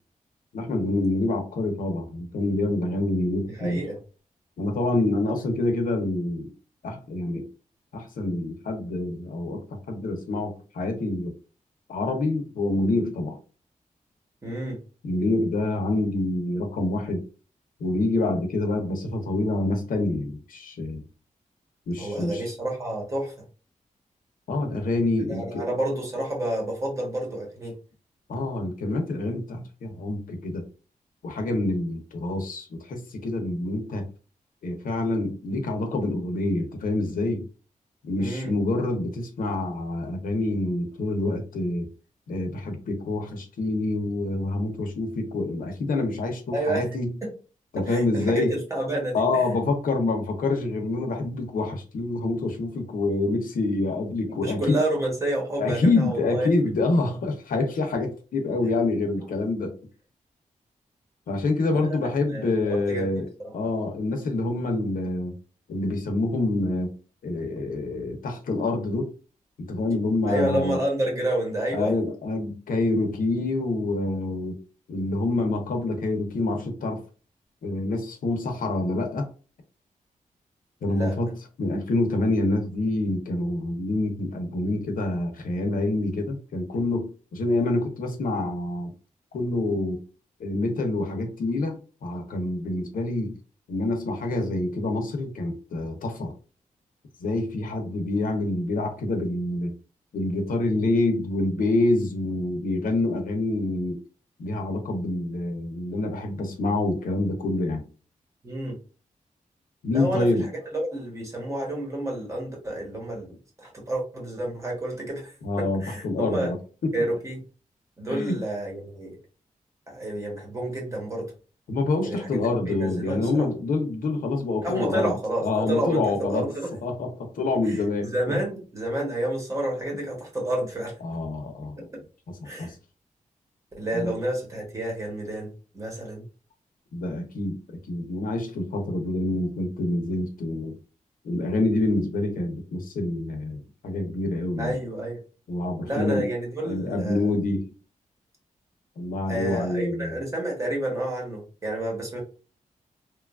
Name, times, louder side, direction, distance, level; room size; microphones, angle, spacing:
voice 1, 0.5-3.8 4.6-6.5 6.8-7.5 7.9-11.3 11.9-13.4 15.0-17.2 17.8-21.0 21.9-22.4 24.5-25.7 28.3-30.6 31.2-34.1 34.6-37.4 38.0-41.9 42.3-47.1 47.7-48.5 49.1-54.8 55.6-59.7 61.3-63.3 63.5-65.3 65.7-66.9 67.2-69.1 69.6-70.8 71.7-74.6 74.9-77.0 77.6-79.3 80.8-88.9 89.3-90.0 90.4-93.4 93.7-96.3 97.2-99.7 100.1-104.0 104.4-107.8 109.8-110.5 115.4-116.6 116.8-117.0 118.1-118.4 121.7-125.1 125.4-126.5 126.8-128.4 131.0-131.9 132.3-132.7 133.9-134.1 136.9-140.8 141.2-144.8 145.5-146.3 146.7-147.7 149.0-150.2, left 2 dB, 80° left, 0.7 m, -27 dB
voice 2, 3.4-4.0 14.4-14.8 22.0-23.3 25.3-27.8 38.2-38.5 46.5-46.9 47.2-47.3 47.7-49.4 54.3-56.5 61.9-62.0 62.3-63.1 63.4-63.5 70.3-71.9 80.9-81.1 108.4-108.8 109.9-116.5 116.9-117.4 118.0-119.2 119.9-121.3 122.0-122.3 122.6-123.5 124.6-126.8 127.5-131.0 132.4-132.7 133.8-136.2 144.6-145.2 145.8-147.3 149.3-152.2, right 1 dB, 20° right, 1.0 m, -30 dB
3.0 x 2.3 x 2.3 m
wide cardioid pair, 170°, 14 cm